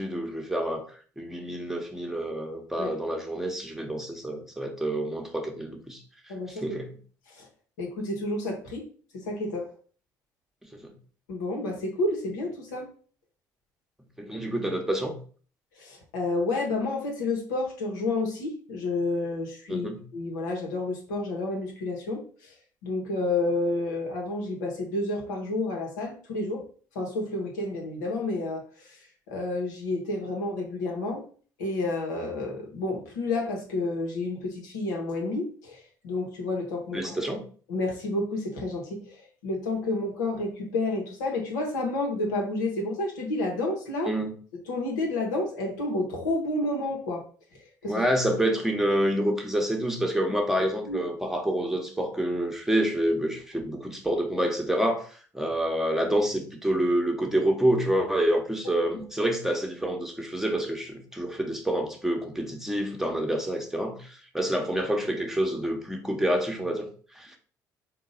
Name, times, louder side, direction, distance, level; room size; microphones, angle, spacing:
voice 1, 0.0-6.9 10.7-10.9 14.2-15.2 19.7-20.0 36.9-37.4 44.1-44.3 47.9-66.9 67.1-67.4, right 1 dB, 5° right, 1.0 m, -28 dB
voice 2, 6.3-6.8 7.4-7.5 7.8-8.9 9.1-9.6 11.3-12.9 15.8-19.9 20.1-22.5 22.8-26.6 26.9-29.0 29.3-31.2 31.6-37.2 37.7-44.1 44.7-47.2 47.5-48.0 50.9-51.0 58.9-59.0, left 2 dB, 85° left, 0.9 m, -30 dB
3.8 x 2.3 x 3.8 m
hypercardioid pair, 60°, 9 cm